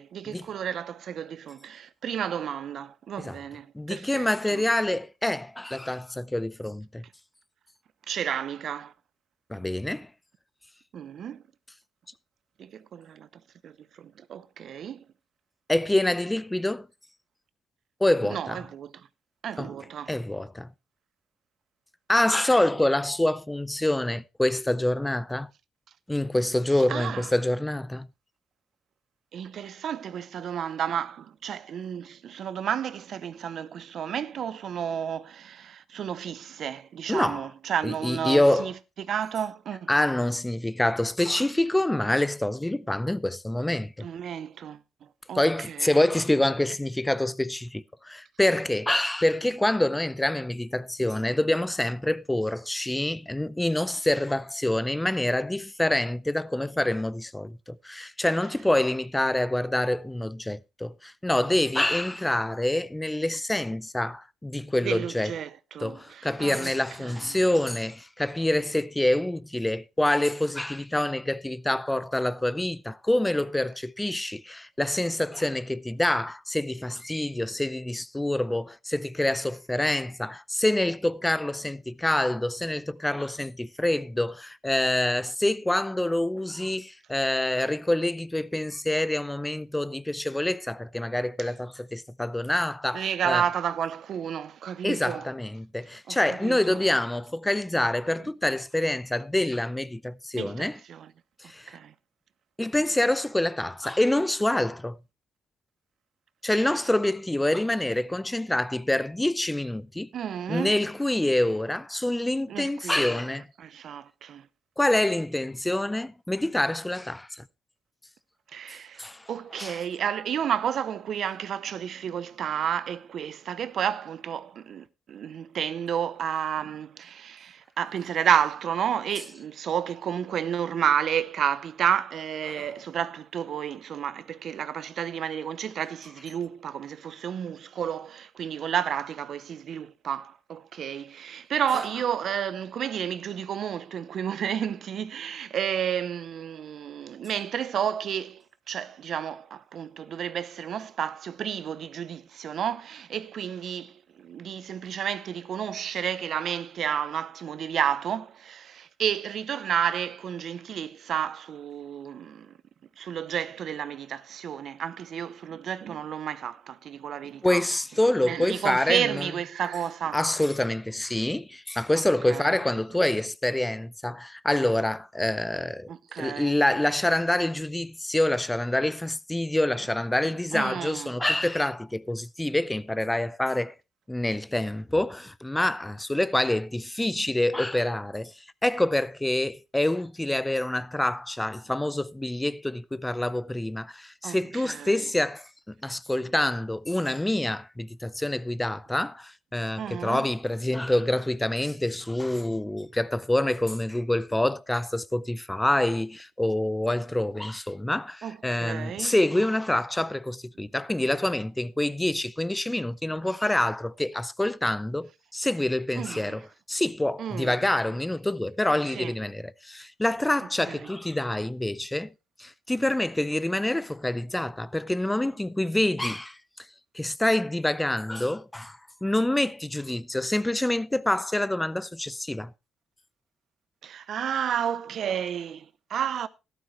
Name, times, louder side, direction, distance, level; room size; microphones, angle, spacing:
voice 1, 0.0-4.6 8.1-8.9 10.9-11.4 12.6-13.3 13.6-15.0 18.3-18.9 19.4-20.2 26.9-27.3 29.3-38.7 39.0-39.9 44.0-44.8 45.3-45.4 45.7-46.0 64.8-66.7 67.0-67.4 92.9-95.3 96.1-96.8 100.4-101.1 101.7-101.9 110.1-110.7 112.5-113.2 113.6-114.4 118.5-148.4 148.7-162.5 163.0-167.6 168.2-170.2 172.3-172.5 175.9-176.5 180.5-181.1 194.2-195.0 199.8-200.3 208.2-209.2 216.0-216.4 217.2-217.5 218.9-219.1 220.7-220.9 233.8-236.3, right 8 dB, 65° right, 0.7 m, -31 dB
voice 2, 3.7-7.0 9.5-10.1 15.7-16.9 18.0-18.6 19.6-19.7 20.1-20.7 22.1-25.5 26.1-28.1 37.1-37.5 37.8-38.7 39.9-44.1 45.3-65.3 65.8-93.4 94.8-100.8 101.4-101.8 102.6-105.0 106.4-110.1 110.5-113.5 114.8-117.4 119.0-119.3 119.6-119.8 132.5-132.7 141.7-141.8 167.4-169.3 170.1-175.9 176.2-183.7 184.1-188.3 188.6-222.1 222.4-226.7 226.9-232.5, left 1 dB, 10° left, 0.5 m, -26 dB
13.0 x 11.5 x 3.2 m
cardioid pair, 90°, 0 cm